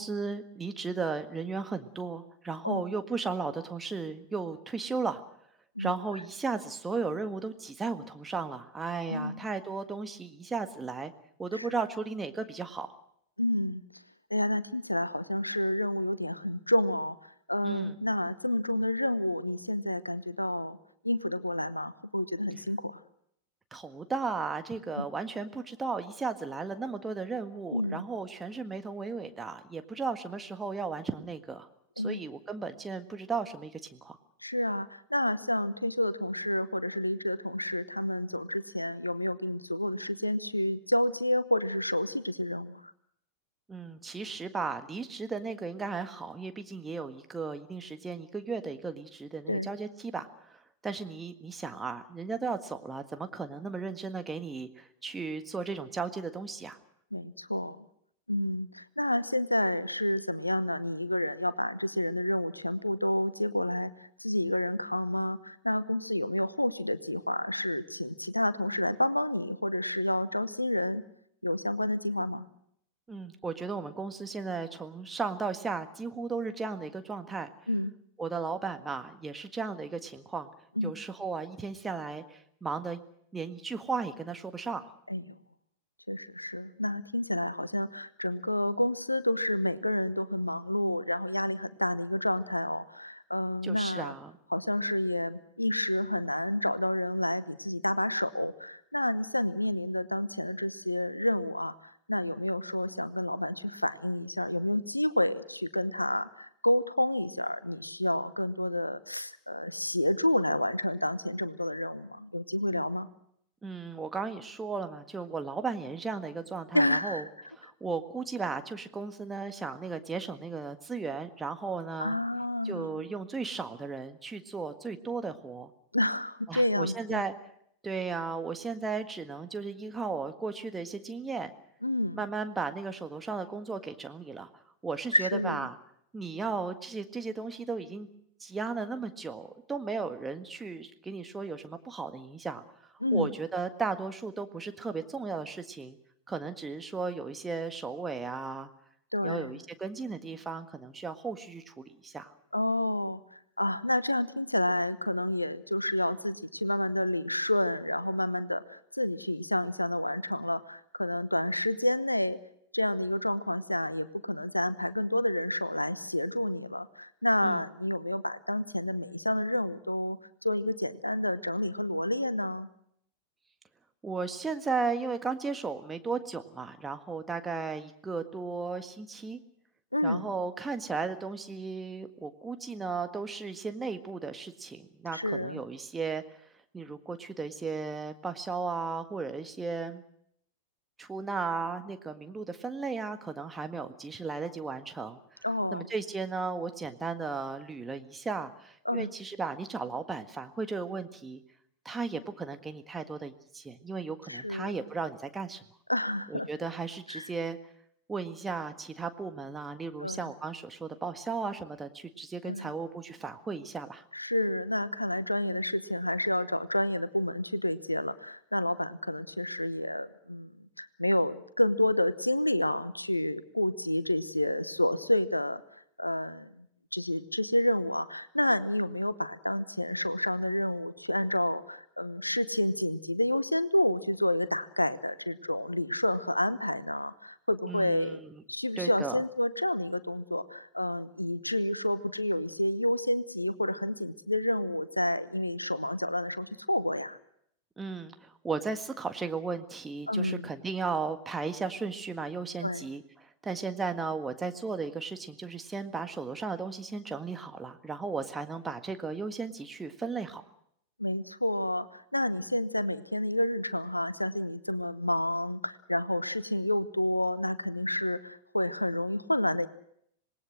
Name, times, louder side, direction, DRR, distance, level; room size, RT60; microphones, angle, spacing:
voice 1, 0.0-5.2 5.8-11.1 11.4-12.9 17.6-18.0 23.7-31.7 32.0-34.2 43.7-56.8 73.1-77.5 78.2-80.5 80.8-83.0 83.3-84.8 93.6-94.4 113.6-117.2 117.6-122.1 122.6-125.7 126.5-127.4 127.8-131.5 132.1-134.5 134.8-135.8 136.1-138.1 138.4-142.6 143.1-146.0 146.3-148.7 149.2-152.3 167.4-167.6 174.0-179.4 180.0-186.2 186.7-190.0 191.0-195.4 195.7-201.4 201.8-205.6 206.3-207.6 208.1-214.0 237.7-238.4 238.8-239.2 247.8-260.4, right 4 dB, 15° right, 7 dB, 1.7 m, -35 dB
voice 2, 9.1-9.4 11.5-11.7 13.4-13.8 14.3-20.8 21.0-23.0 24.9-25.1 27.7-28.0 32.0-32.2 34.4-42.9 49.5-49.7 57.1-57.9 58.3-71.0 71.4-72.4 77.7-77.9 80.8-80.9 85.1-85.2 86.1-94.1 94.5-113.1 116.7-117.2 122.0-123.0 125.9-127.2 131.8-132.2 135.1-135.7 143.0-143.3 149.1-149.5 152.5-162.4 162.7-172.7 179.9-180.2 185.1-185.6 195.4-195.9 198.8-199.1 204.3-204.8 205.9-206.5 207.1-207.3 210.0-210.3 212.5-212.7 214.1-225.6 226.0-226.7 226.9-238.2 238.5-247.2 250.1-250.5 252.6-252.8 261.0-269.7, left 1 dB, 85° left, 17 dB, 0.8 m, -29 dB
26.5 x 19.5 x 6.4 m, 0.71 s
figure-of-eight pair, 90°, 0 cm